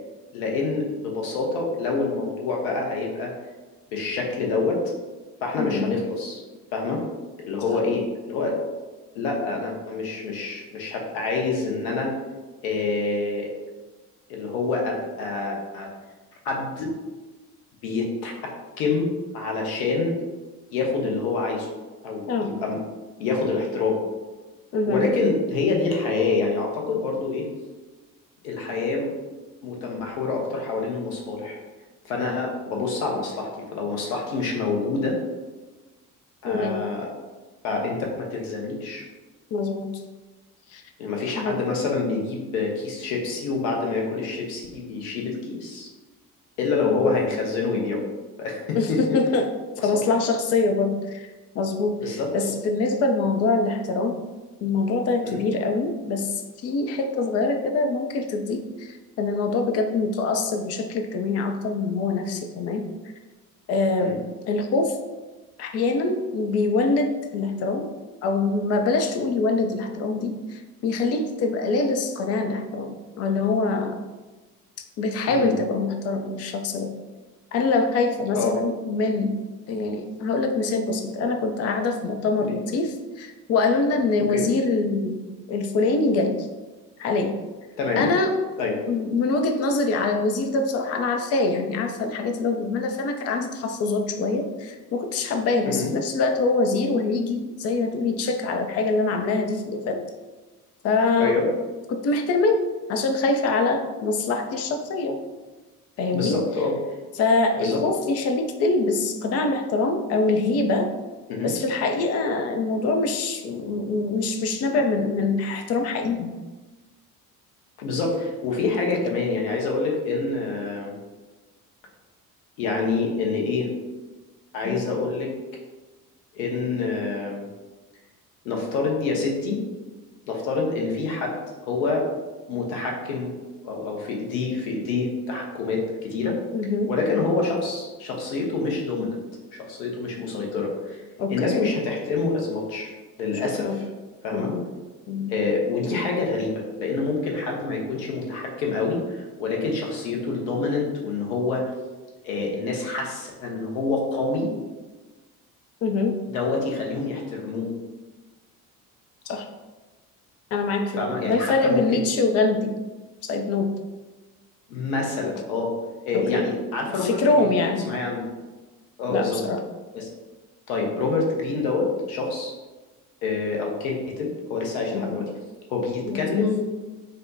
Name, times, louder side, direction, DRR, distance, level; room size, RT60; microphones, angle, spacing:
voice 1, 0.3-3.3 3.9-4.8 5.4-6.4 6.7-7.0 7.4-8.6 9.1-12.1 12.6-13.5 14.3-15.9 16.4-16.9 17.8-18.5 18.8-19.1 19.3-20.2 20.7-21.7 22.0-22.8 23.2-24.0 24.9-27.5 28.4-29.1 29.6-31.6 32.0-35.2 36.4-37.1 37.6-39.0 41.0-45.9 46.6-48.0 48.4-49.0 52.0-52.3 55.2-55.4 64.0-64.2 75.3-75.5 78.3-78.5 82.4-82.6 84.3-84.5 87.8-88.1 88.6-88.7 95.6-95.9 101.2-101.5 106.1-106.7 107.6-107.8 111.3-111.5 117.8-120.9 122.6-123.7 124.5-125.3 126.3-127.5 128.4-129.6 130.3-132.1 132.5-133.3 133.6-136.4 136.9-139.2 139.7-141.0 141.3-142.9 143.2-143.8 144.2-144.5 145.3-151.6 152.2-154.5 156.3-157.7 160.9-162.0 164.7-165.7 166.0-167.2 167.5-168.2 169.0-169.4 169.9-170.1 170.7-172.5 173.2-175.3 175.7-176.7, left 4 dB, 65° left, 0 dB, 0.9 m, -26 dB
voice 2, 5.6-5.9 22.3-22.5 24.7-25.1 36.4-36.8 39.5-39.9 40.7-40.8 41.3-41.6 46.9-47.2 48.7-49.5 49.8-54.2 54.6-62.8 63.7-65.0 65.6-67.9 68.2-74.0 74.8-76.9 77.5-79.4 79.7-86.5 87.0-87.4 88.0-88.3 88.9-100.0 100.8-101.4 101.9-102.6 102.9-105.2 106.0-106.4 107.2-110.9 111.4-116.3 124.6-124.8 136.5-136.9 141.2-141.6 143.4-143.8 144.3-144.7 145.1-145.3 155.8-156.2 159.3-159.5 160.5-162.8 163.2-163.8 166.1-166.5 167.0-167.9 169.1-169.6 174.9-175.2 176.0-176.4, left 3 dB, 35° left, 5 dB, 0.5 m, -24 dB
5.2 x 2.1 x 2.6 m, 1.2 s
figure-of-eight pair, 50°, 46 cm